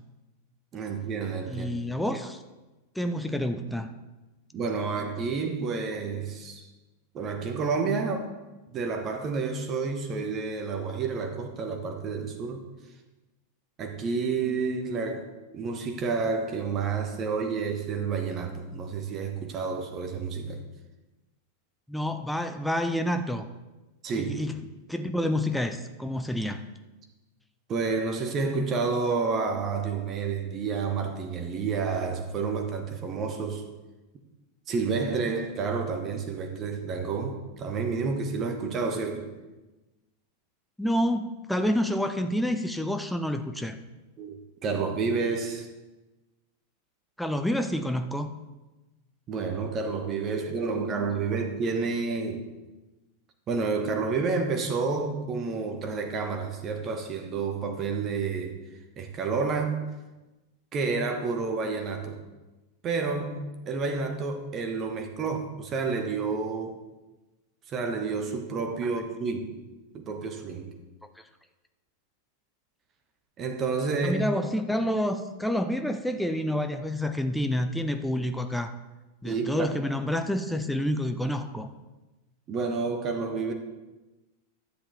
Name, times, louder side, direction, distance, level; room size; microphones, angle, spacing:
voice 1, 0.7-1.7 4.5-6.7 7.1-8.3 8.7-12.6 13.8-20.6 24.0-24.4 27.7-33.7 34.7-39.3 44.2-45.7 49.3-52.5 53.5-58.6 59.0-59.9 60.7-62.2 62.8-66.8 67.7-69.6 69.9-70.7 73.4-74.2 79.2-79.7 82.5-83.5, right 4 dB, 30° right, 1.0 m, -30 dB
voice 2, 1.5-2.4 3.0-3.9 21.9-23.5 24.2-26.6 40.8-43.8 47.2-48.3 74.0-78.7 79.2-81.7, left 1 dB, ahead, 0.6 m, -28 dB
11.5 x 7.4 x 3.4 m
figure-of-eight pair, 90°, 0 cm